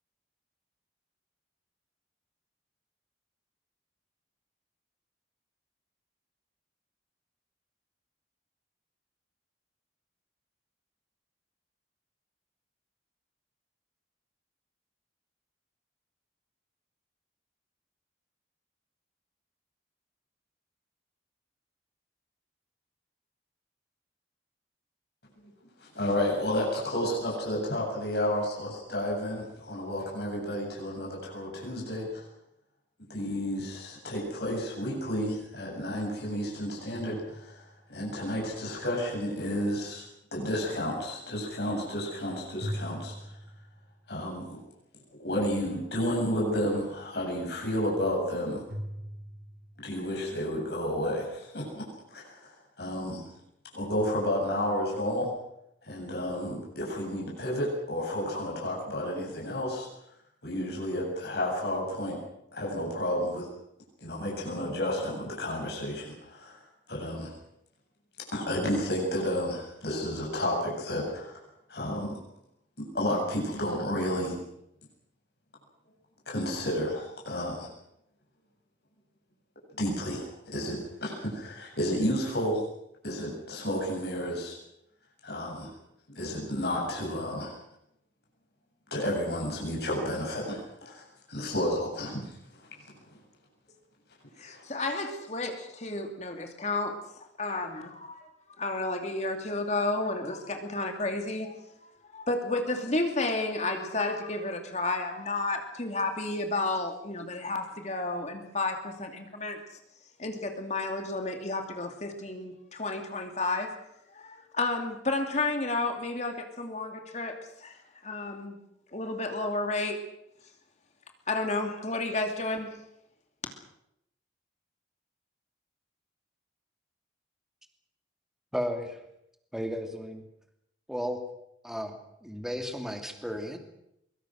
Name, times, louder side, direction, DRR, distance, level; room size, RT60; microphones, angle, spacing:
voice 1, 25.8-32.3 33.1-37.6 37.9-40.0 40.3-43.1 44.1-44.6 45.2-48.6 49.8-53.2 53.7-55.3 55.8-59.9 60.4-62.2 62.5-63.5 64.0-66.6 66.9-67.3 68.3-71.3 71.7-72.2 72.8-74.4 76.3-77.7 79.8-82.6 83.0-84.6 85.2-85.7 86.1-87.5 88.9-91.0 91.3-92.7 94.5-94.6, left 1 dB, 60° left, -2 dB, 7.9 m, -31 dB
sound 1, 36.9-38.1 42.6-44.2 48.7-49.8, equal, 55° right, 3.2 m, -40 dB
voice 2, 94.4-98.3 98.6-109.6 110.2-113.8 114.1-118.6 118.9-120.0 121.3-122.7, left 2 dB, 40° left, 5 dB, 2.7 m, -32 dB
voice 3, 128.5-129.0 129.5-130.2 130.9-131.2 131.6-133.6, equal, 5° right, 4 dB, 2.7 m, -34 dB
24.0 x 23.0 x 6.4 m, 0.78 s
head